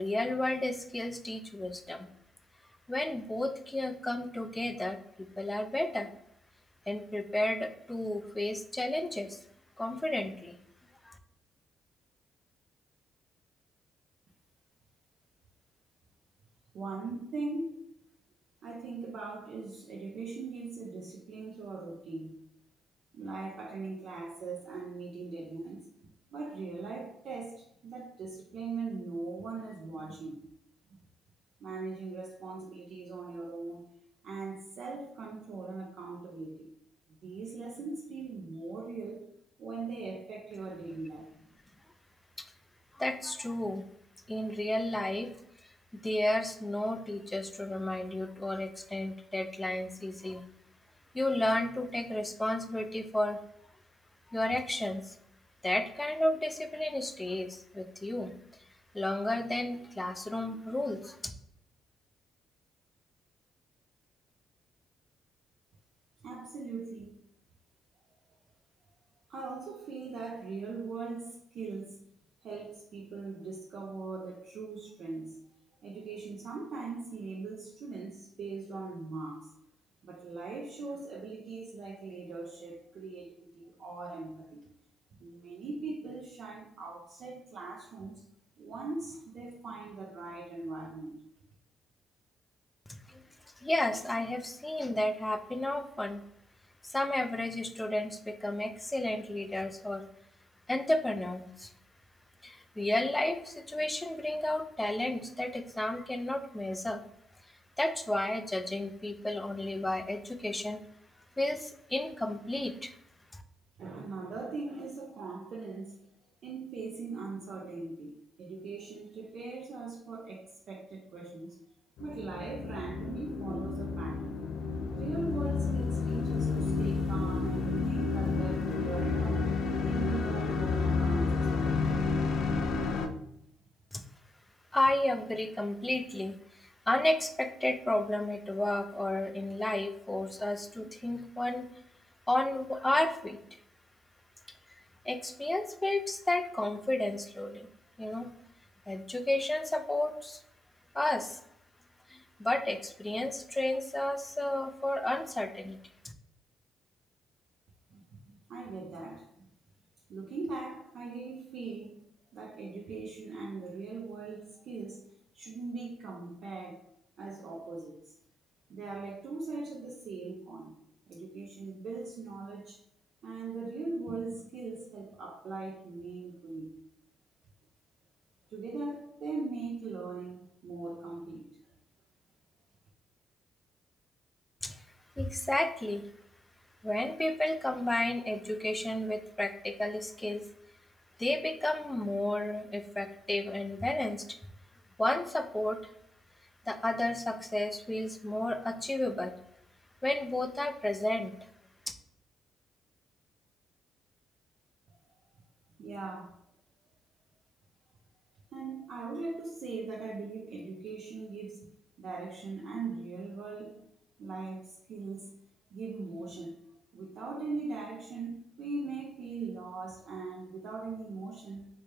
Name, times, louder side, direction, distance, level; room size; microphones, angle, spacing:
voice 1, 0.0-2.1 2.9-6.1 6.9-9.4 9.8-10.6 11.0-11.2 42.9-43.8 44.3-45.3 45.9-50.4 51.1-53.4 54.3-55.2 55.6-58.3 58.9-61.2 92.9-93.2 93.6-96.2 96.8-100.0 100.7-101.7 102.4-107.0 107.8-110.8 111.4-112.9 113.3-113.4 133.9-134.0 134.7-141.7 142.3-143.4 145.0-147.7 148.0-148.3 148.9-150.4 150.9-151.4 152.1-155.8 184.6-184.8 185.2-186.1 186.8-190.4 191.2-194.4 195.0-195.9 196.7-199.3 200.0-201.3, left 1 dB, 10° left, 0.4 m, -32 dB
voice 2, 16.7-17.8 18.6-22.4 23.1-25.8 26.3-30.4 31.6-33.9 34.2-36.7 37.2-39.3 39.6-41.3 66.2-67.2 69.3-72.0 72.4-75.4 75.8-79.5 80.0-84.6 85.2-88.2 88.6-91.2 113.8-116.0 116.4-121.6 122.0-124.4 124.9-129.4 129.8-131.9 157.9-159.5 160.1-162.0 162.3-165.1 165.3-166.9 167.2-168.1 168.7-170.8 171.1-172.8 173.2-176.7 178.5-181.5 205.8-206.4 208.5-211.7 212.0-213.9 214.2-215.3 215.7-216.6 216.9-221.7, right 3 dB, 65° right, 0.5 m, -40 dB
sound 1, 122.0-133.1, left 4 dB, 75° left, 0.4 m, -30 dB
3.2 x 2.9 x 3.2 m
cardioid pair, 90°, 0 cm